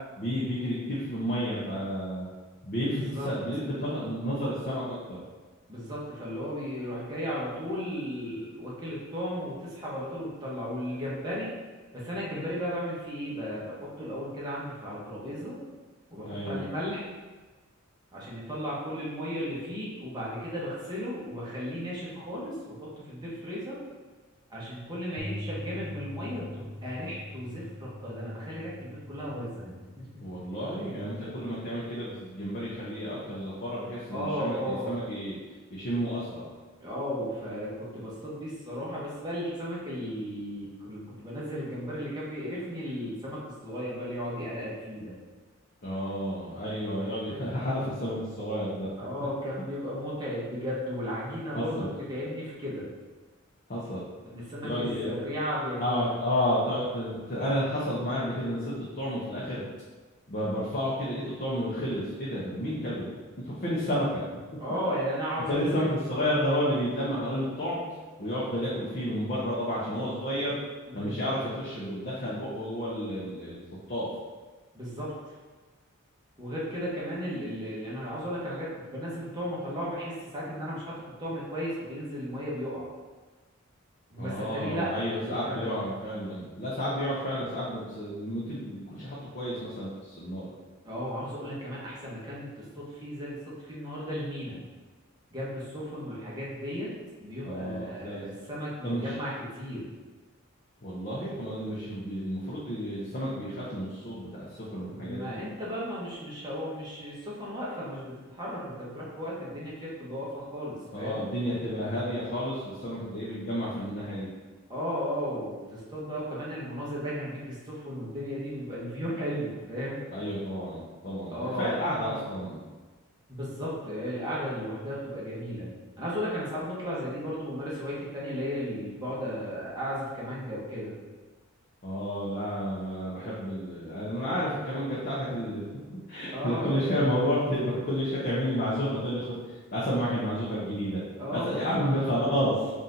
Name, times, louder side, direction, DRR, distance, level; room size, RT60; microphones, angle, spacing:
voice 1, 0.2-2.3 2.6-5.2 16.2-16.6 30.2-35.4 35.7-36.5 45.8-48.9 51.5-51.9 53.7-54.0 54.6-55.1 55.8-59.6 60.3-64.2 65.5-67.8 68.2-70.6 70.9-73.6 73.9-74.1 84.2-90.5 97.4-98.2 98.8-99.2 100.8-105.4 110.9-114.3 120.1-122.6 131.8-135.6 136.1-141.0 141.3-142.7, equal, 40° left, -8 dB, 0.8 m, -31 dB
voice 2, 5.7-11.5 11.9-15.6 16.1-17.0 18.1-23.8 24.5-30.2 34.1-34.9 36.8-45.1 49.0-52.9 54.3-56.2 64.6-65.9 70.9-71.2 74.7-75.1 76.4-82.9 84.1-85.8 90.8-94.6 95.3-96.9 97.2-99.9 104.9-111.2 114.7-120.0 121.3-121.7 123.3-125.7 126.0-130.9 136.3-137.3 141.2-141.9, equal, 20° right, -7 dB, 1.0 m, -35 dB
sound 1, 25.2-31.4, left 1 dB, ahead, 0.3 m, -43 dB
4.2 x 2.6 x 3.8 m, 1.3 s
head